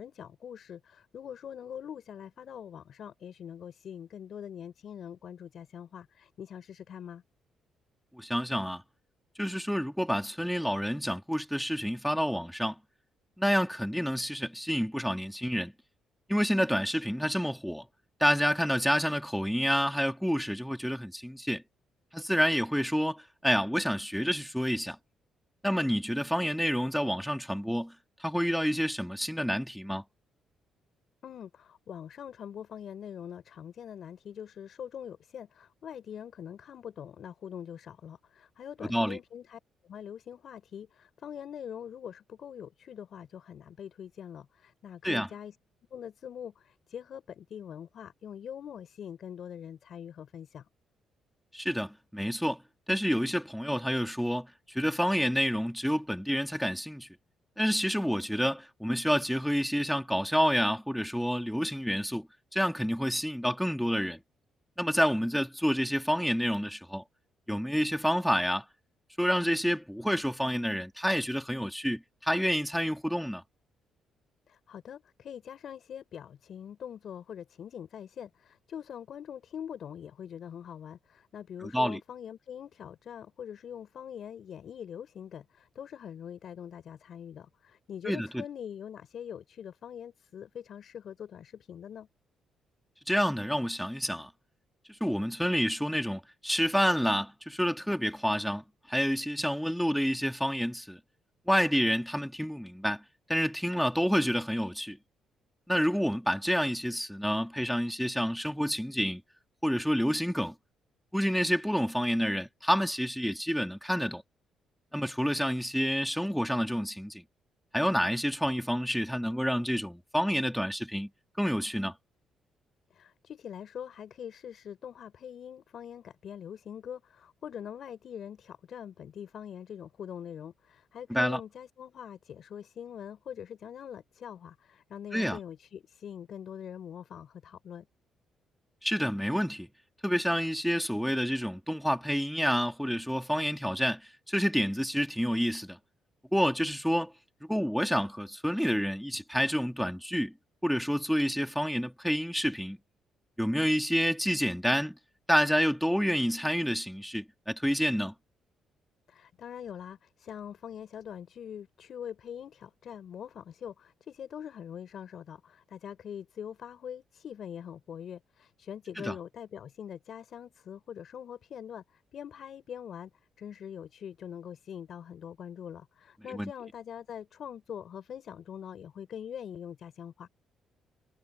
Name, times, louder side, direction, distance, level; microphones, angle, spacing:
voice 1, 0.0-7.2 31.2-45.6 45.9-50.7 74.5-92.1 122.9-137.8 159.1-173.1 173.4-180.3, left 8 dB, 60° left, 6.8 m, -43 dB
voice 2, 8.1-8.8 9.4-12.8 13.4-15.7 16.3-17.9 18.2-21.6 22.1-25.0 25.6-27.9 28.2-30.0 38.9-39.2 45.0-45.3 51.5-52.6 52.9-57.1 57.6-62.3 62.5-64.2 64.8-67.0 67.5-68.6 69.2-73.4 81.6-82.0 88.0-88.4 93.1-94.3 95.0-101.0 101.5-103.0 103.3-105.0 105.7-109.2 109.6-110.5 111.1-114.2 114.9-117.2 117.7-121.1 121.4-121.9 131.1-131.4 135.1-135.4 138.8-139.7 140.0-145.8 146.3-147.1 147.4-150.3 150.6-152.8 153.4-155.0 155.3-158.1 169.0-169.1 176.3-176.5, equal, ahead, 2.9 m, -29 dB
cardioid pair, 90°, 0 cm